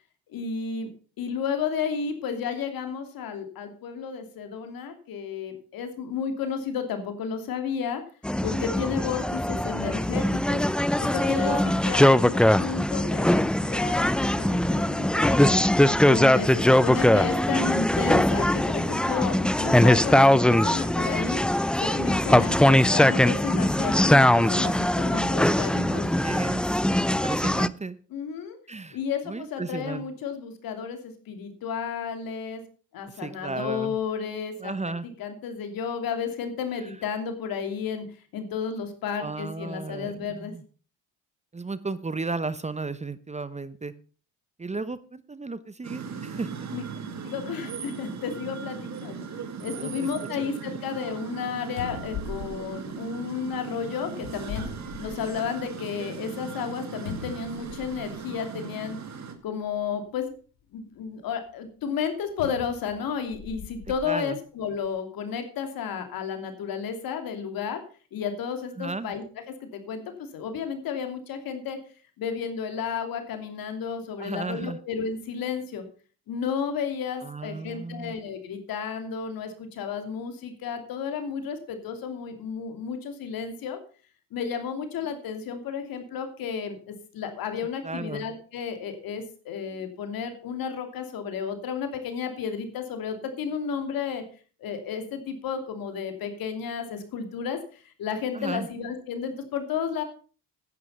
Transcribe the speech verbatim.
Y y luego de ahí, pues, ya llegamos al al pueblo de Sedona, que es muy conocido, tampoco lo sabía, porque tiene vórtices energéticos. Jovica. This this goes out to Jovica and his thousands of twenty second sounds. Ujú. Y eso, Muy pues, atrae a impresionante. muchos buscadores espirituales, a Sí, claro. sanadores, a Ajá. practicantes de yoga, ves gente meditando por ahí en en todos los parques y en las áreas Ay. verdes. Es muy concurrida la zona, definitivamente. Y luego, cuéntame lo que sigue. Sí, te sigo te sigo platicando. No, te Estuvimos escucho. ahí cerca de un área, eh, con un arroyo que también nos hablaban de que esas aguas también tenían mucha energía, tenían como, pues, mm, ora tu mente es poderosa, ¿no? Y y si Sí, todo claro. esto lo conectas a a la naturaleza del lugar y a todos estos Ajá. paisajes que te cuento, pues, obviamente había mucha gente bebiendo el agua, caminando sobre el arroyo, pero en silencio. No veías, eh, gente Ah. gritando, no escuchabas música, todo era muy respetuoso, muy mu mucho silencio. Me llamó mucho la atención, por ejemplo, que es la había Sí, una claro. actividad que e es, eh, poner una roca sobre otra, una pequeña piedrita sobre otra. Tiene un nombre, eh, este tipo como de pequeñas esculturas, la gente las Ajá. iba haciendo. Entonces, por todos la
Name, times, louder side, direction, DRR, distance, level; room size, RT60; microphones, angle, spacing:
voice 1, 0.3-0.9 1.2-8.0 8.4-10.6 11.0-15.6 16.0-21.4 21.9-26.1 28.1-28.6 28.9-32.6 32.9-34.7 35.2-38.0 38.3-40.5 46.7-46.8 47.2-49.2 49.6-54.7 55.0-59.0 59.4-60.3 60.7-67.8 68.1-69.2 69.6-71.8 72.2-75.8 76.3-83.8 84.3-94.2 94.6-100.0, left 6 dB, 70° left, 7 dB, 2.9 m, -32 dB
sound 1, 8.2-27.7, left 1 dB, 5° left, 0.5 m, -21 dB
voice 2, 11.4-11.8 25.8-28.0 28.7-29.0 29.3-30.0 33.2-34.0 34.6-35.1 39.2-40.6 41.5-43.9 44.6-46.7 49.8-50.1 50.4-50.5 64.0-64.4 68.8-69.1 74.2-74.8 77.2-78.2 87.8-88.3 98.3-98.7, right 3 dB, 20° right, 15 dB, 0.9 m, -34 dB
sound 2, 45.8-59.3, right 6 dB, 50° right, 2.2 m, -38 dB
sound 3, 51.4-51.5 51.8-53.5 54.1-55.6 56.0-56.1 57.0-58.2 59.1-59.2 62.4-64.0 64.7-64.9, left 5 dB, 85° left, 2.9 m, -39 dB
10.5 x 9.7 x 5.5 m, 0.39 s
supercardioid pair, 75°, 36 cm